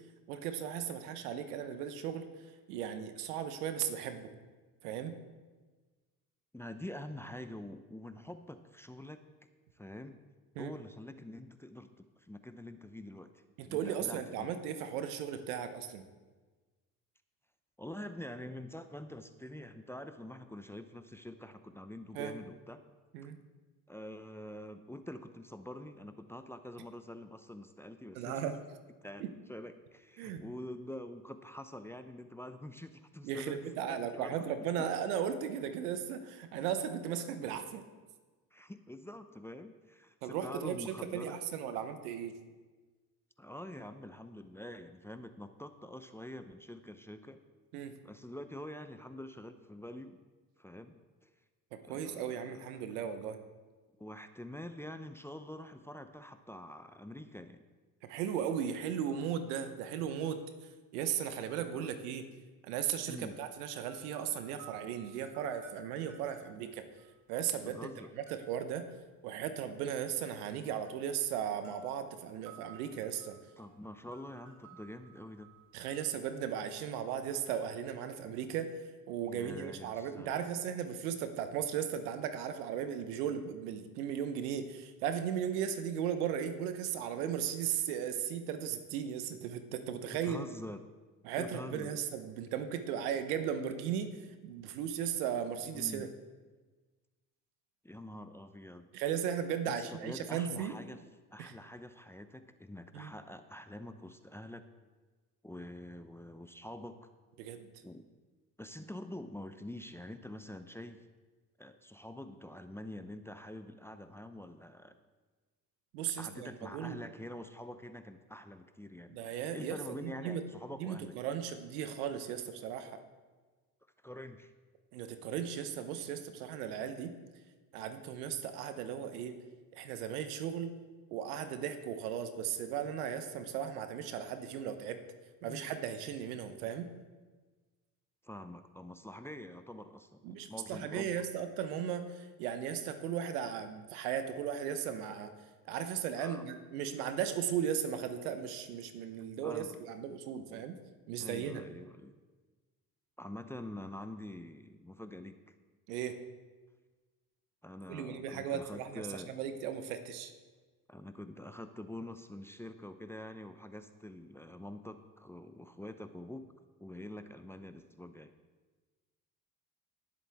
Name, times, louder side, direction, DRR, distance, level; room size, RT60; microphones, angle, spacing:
voice 1, 0.3-2.3 2.7-4.3 4.8-5.1 10.6-10.7 13.6-16.0 22.1-22.4 23.1-23.4 28.1-28.5 29.2-29.3 30.2-30.4 33.2-37.8 40.2-42.3 47.7-48.0 51.7-53.4 58.0-60.4 60.9-62.3 62.6-66.8 67.3-67.8 68.1-68.9 69.2-73.4 75.7-78.7 79.1-90.4 91.2-96.1 98.9-100.8 101.4-101.5 102.9-103.1 107.4-107.7 115.9-117.0 119.1-120.4 120.8-123.0 124.9-127.1 127.7-129.4 129.7-130.7 131.1-135.0 135.4-136.9 140.2-145.3 145.7-150.8 151.1-151.6 155.9-156.2 157.9-160.3, right 9 dB, 80° right, 9 dB, 1.0 m, -36 dB
voice 2, 6.5-9.2 9.7-10.2 10.6-13.3 13.6-14.5 17.8-22.8 23.9-28.4 29.0-33.6 33.9-34.5 38.5-41.4 43.4-47.4 48.0-50.2 50.6-51.0 51.2-51.3 51.8-52.4 54.0-57.6 61.7-61.9 63.1-63.4 67.6-68.1 73.6-75.5 79.2-80.4 89.9-90.8 91.4-91.9 95.7-96.1 97.8-98.9 99.6-101.0 101.3-104.7 105.4-107.1 107.8-108.0 108.6-111.1 111.6-115.0 116.2-119.2 119.5-121.1 124.0-124.5 135.4-135.6 138.2-141.3 146.2-146.4 149.4-149.8 150.5-150.7 151.2-152.1 153.2-155.5 157.6-159.3 160.9-166.5 166.8-168.3, left 1 dB, 5° left, 9 dB, 0.6 m, -46 dB
sound 1, 63.9-67.1 67.4-67.5 68.3-68.7 69.7-71.2 71.6-71.9 72.5-78.1, right 9 dB, 45° right, 3.6 m, -58 dB
18.5 x 7.8 x 3.5 m, 1.3 s
hypercardioid pair, 65°, 45 cm